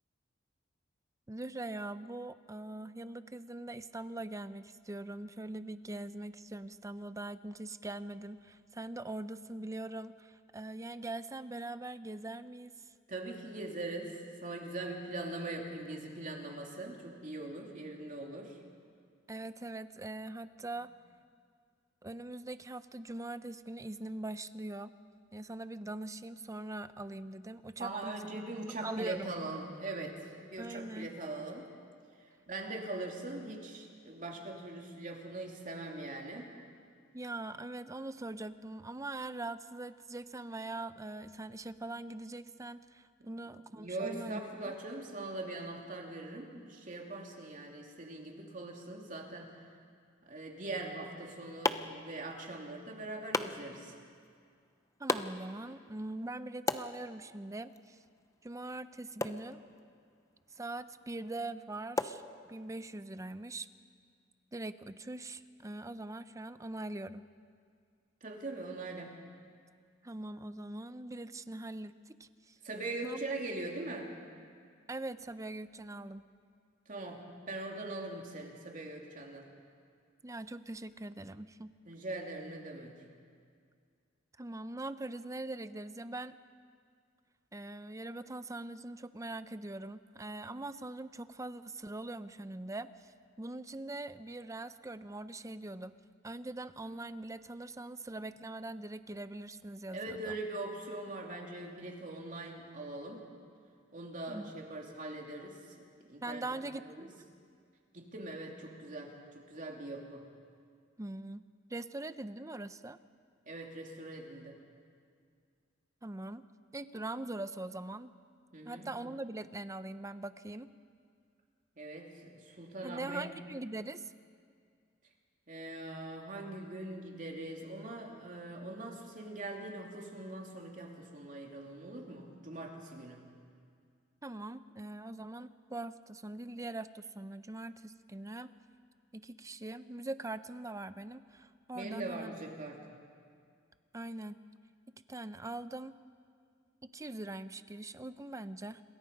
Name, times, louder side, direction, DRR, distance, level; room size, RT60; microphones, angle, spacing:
voice 1, 1.3-12.7 19.3-20.9 22.0-24.9 25.3-28.3 28.8-29.3 30.6-31.1 37.1-44.7 55.0-58.0 58.4-59.6 60.6-62.2 62.5-63.7 64.5-67.2 70.0-72.6 73.0-73.4 74.9-76.2 80.2-81.7 84.4-86.3 87.5-95.9 96.2-100.4 104.3-104.5 106.2-107.1 111.0-111.4 111.7-113.0 116.0-116.4 116.7-118.1 118.6-120.7 122.8-124.1 134.2-138.5 139.1-142.3 143.9-144.4 145.1-145.9 146.8-148.8, right 2 dB, 15° right, 13 dB, 0.6 m, -42 dB
voice 2, 13.1-18.6 27.8-31.7 32.5-36.5 43.7-49.7 50.2-54.0 68.2-69.1 72.6-74.1 76.9-79.5 81.9-82.9 99.9-103.2 103.9-105.8 106.1-107.1 107.9-110.2 113.5-114.6 118.5-118.9 121.8-123.3 125.5-133.2 141.7-142.9, right 2 dB, 45° right, 1 dB, 2.8 m, -42 dB
sound 1, 51.0-62.9, left 2 dB, 15° left, 0.7 m, -41 dB
27.5 x 21.5 x 5.3 m, 2.2 s
head